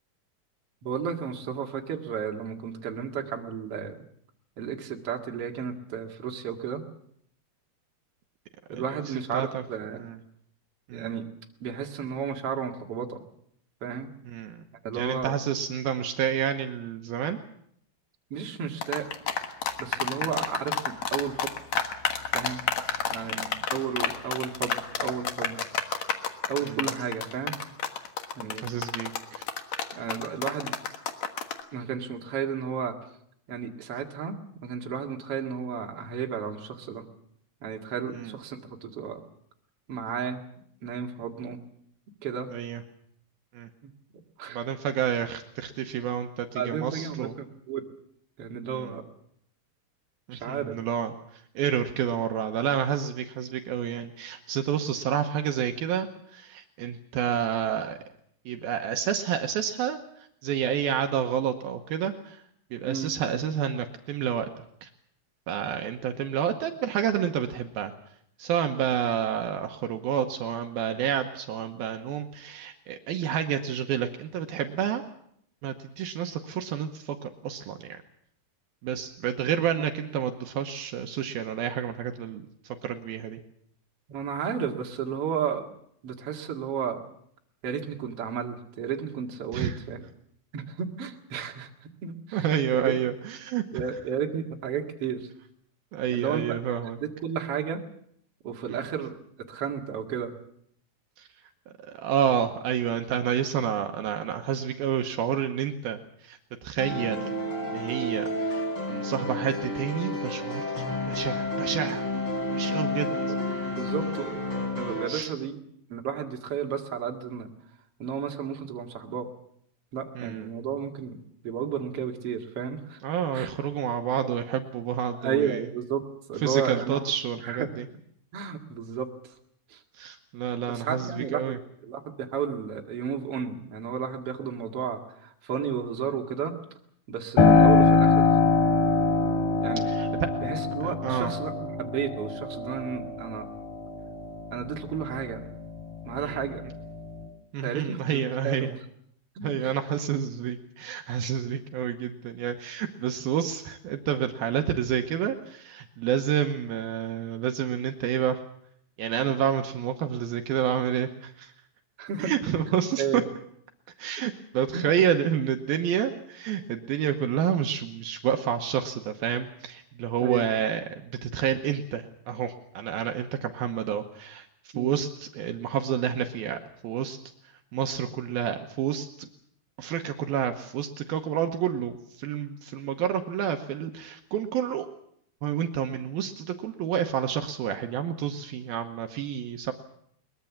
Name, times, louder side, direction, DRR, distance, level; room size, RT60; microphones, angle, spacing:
voice 1, 0.8-4.0 4.6-6.8 8.7-10.0 10.9-11.3 11.6-13.2 13.8-14.1 14.8-15.3 18.3-19.1 19.8-21.5 22.3-22.6 23.1-25.6 26.5-27.8 28.4-28.7 30.0-30.8 31.7-33.0 33.5-34.4 34.6-37.1 37.6-39.2 39.9-40.4 40.8-41.6 42.2-42.5 44.4-44.6 46.5-47.3 47.7-47.8 48.4-49.0 50.3-50.7 62.9-63.1 84.1-85.7 86.0-87.0 87.6-90.0 90.5-92.9 93.7-95.3 96.1-96.6 97.0-97.8 98.4-99.2 99.5-100.3 113.7-114.4 114.8-115.6 115.9-117.5 118.0-119.3 119.9-121.2 121.4-123.0 123.3-123.5 125.2-126.0 126.3-127.1 127.4-127.7 128.3-129.3 129.7-129.8 130.7-131.5 131.8-136.5 137.1-138.5 139.6-139.8 140.4-143.5 144.5-145.4 146.1-146.6 147.6-148.8 149.4-149.7 162.0-162.3 162.7-163.2 164.7-164.9 170.2-170.4 174.7-174.9, right 7 dB, 45° right, 2 dB, 2.5 m, -32 dB
voice 2, 8.7-9.6 9.9-10.2 10.9-11.2 14.3-14.6 14.9-17.4 22.9-23.0 23.2-23.6 26.6-26.9 28.6-29.4 38.1-38.3 42.5-42.8 43.5-43.7 44.5-47.3 48.7-49.0 50.3-58.0 58.5-62.4 62.7-64.5 64.8-64.9 65.5-67.9 68.4-75.0 75.6-78.0 78.8-83.4 89.5-89.8 92.3-93.8 95.9-97.0 98.7-98.8 101.2-101.3 101.8-107.3 107.7-108.6 108.9-112.0 112.5-113.1 115.1-115.3 120.2-120.5 123.0-125.7 126.4-127.9 129.9-131.6 137.5-137.6 139.8-140.1 140.8-141.3 146.2-146.4 147.5-148.7 149.4-158.4 159.0-161.5 162.2-163.2 164.0-177.2 177.7-179.3 179.8-184.9 185.4-189.7, right 9 dB, 75° right, 5 dB, 2.7 m, -29 dB
sound 1, 18.8-31.6, left 7 dB, 55° left, 2.2 m, -29 dB
sound 2, 106.8-115.1, left 1 dB, 30° left, 5.2 m, -30 dB
Piano, 137.4-145.8 146.2-147.3, left 4 dB, 80° left, 4.5 m, -23 dB
22.0 x 21.0 x 7.2 m, 0.69 s
omnidirectional pair, 4.6 m